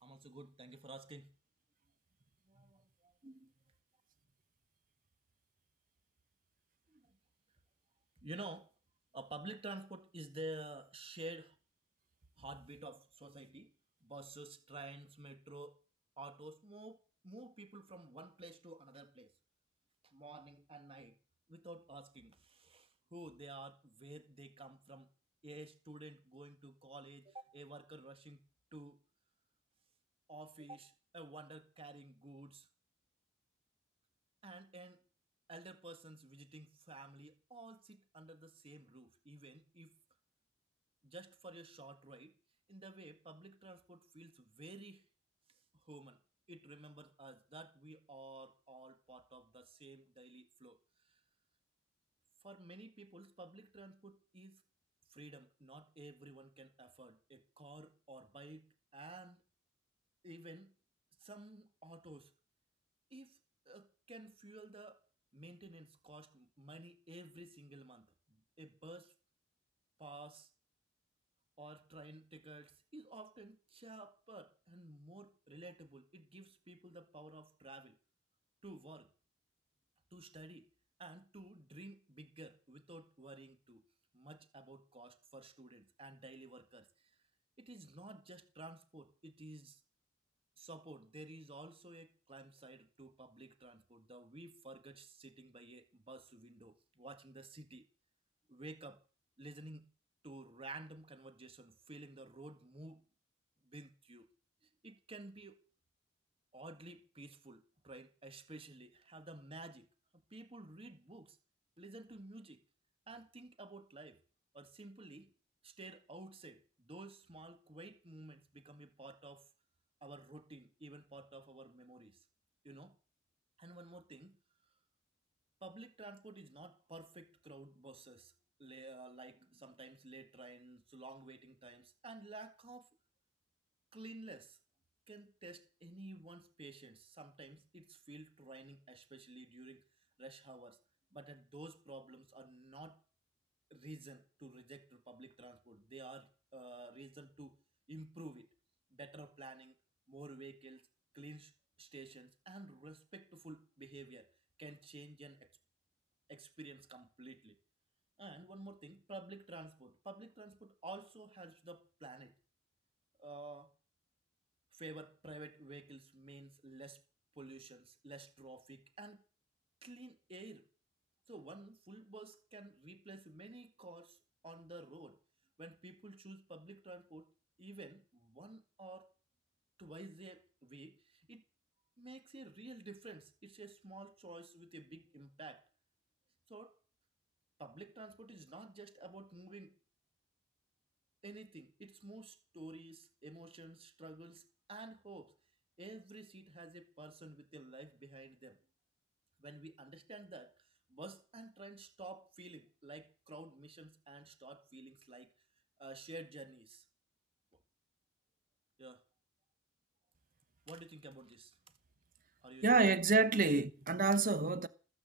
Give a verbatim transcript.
I'm also good. Thank you for asking. You know, a public transport is the shared heartbeat of society. Buses, trains, metro, autos move move people from one place to another place, morning and night, without asking who they are, where they come from. A student going to college, a worker rushing to office, a wanderer carrying goods, and an elder persons visiting family all sit under the same roof, even if just for a short ride. In the way, public transport feels very human. It remembers us that we are all part of the same daily flow. For many people, public transport is freedom. Not everyone can afford a car or bike, and even some autos, if uh, can fuel the maintenance cost money every single month. A bus pass or train tickets is often cheaper and more relatable. It gives people the power of travel to work, to study, and to dream bigger without worrying too much about cost for students and daily workers. It is not just transport, it is support. There is also a climb side to public transport. The we forget sitting by a bus window, watching the city, wake up, listening to random conversation, feeling the road move beneath you. It can be oddly peaceful. Train especially have the magic. People read books, listen to music, and think about life, or simply stare outside. Those small, quiet moments become a part of our routine, even part of our memories. You know. And one more thing, public transport is not perfect crowd buses, la- uh, like sometimes late trains, long waiting times, and lack of cleanliness can test anyone's patience. Sometimes it's feel training, especially during rush hours. But that those problems are not reason to reject public transport. They are uh, reason to improve it. Better planning, more vehicles, clean sh- stations, and respectful behavior can change an ex- experience completely. And one more thing, public transport. Public transport also helps the planet. Uh, Favor private vehicles means less pollutions, less traffic, and clean air. So one full bus can replace many cars on the road. When people choose public transport, even one or twice a week, it makes a real difference. It's a small choice with a big impact. So public transport is not just about moving anything. It's more stories, emotions, struggles, and hopes. Every seat has a person with a life behind them. When we understand that, bus and train stop feeling like crowd missions and start feelings like uh, shared journeys. Yeah. What do you think about this? Are you Yeah, able to? exactly. And also the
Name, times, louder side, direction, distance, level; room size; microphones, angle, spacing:
voice 1, 0.0-1.3 2.5-3.5 6.9-7.2 8.2-8.7 9.1-11.6 12.4-13.7 14.0-15.8 16.2-19.3 20.0-21.2 21.5-25.1 25.4-28.4 28.7-29.0 30.3-32.7 34.4-35.0 35.5-39.9 41.0-42.4 42.7-45.1 45.7-46.2 46.5-50.8 51.1-51.2 52.4-54.6 55.1-58.7 58.9-59.4 60.2-60.7 61.2-62.3 63.1-63.4 63.7-65.0 65.3-69.1 70.0-70.5 71.6-78.0 78.6-79.1 80.1-80.7 81.0-83.8 84.1-87.1 87.6-89.8 90.6-97.9 98.5-99.0 99.4-99.9 100.2-103.0 103.6-104.3 104.8-105.6 106.5-109.9 110.1-111.4 111.8-112.6 113.1-114.2 114.5-115.3 115.6-119.5 120.0-122.3 122.6-123.0 123.6-124.4 125.6-128.3 128.6-132.9 133.9-134.6 135.1-139.8 140.2-140.8 141.1-143.0 143.7-147.6 147.9-148.5 148.9-149.8 150.1-150.9 151.1-151.5 151.8-154.3 154.6-155.5 156.3-157.6 158.2-162.3 163.2-163.7 164.7-167.0 167.4-169.2 169.8-170.7 171.3-174.2 174.4-175.2 175.6-177.3 177.6-179.1 179.8-181.4 182.0-185.7 186.5-186.8 187.6-189.8 191.2-194.4 194.7-195.3 195.8-198.6 199.4-205.3 205.8-206.9 208.8-209.1 210.7-211.6 212.4-212.9, right 2 dB, 30° right, 1.7 m, -52 dB
voice 2, 212.6-214.7, right 3 dB, 45° right, 1.0 m, -28 dB
20.0 x 9.0 x 7.7 m
head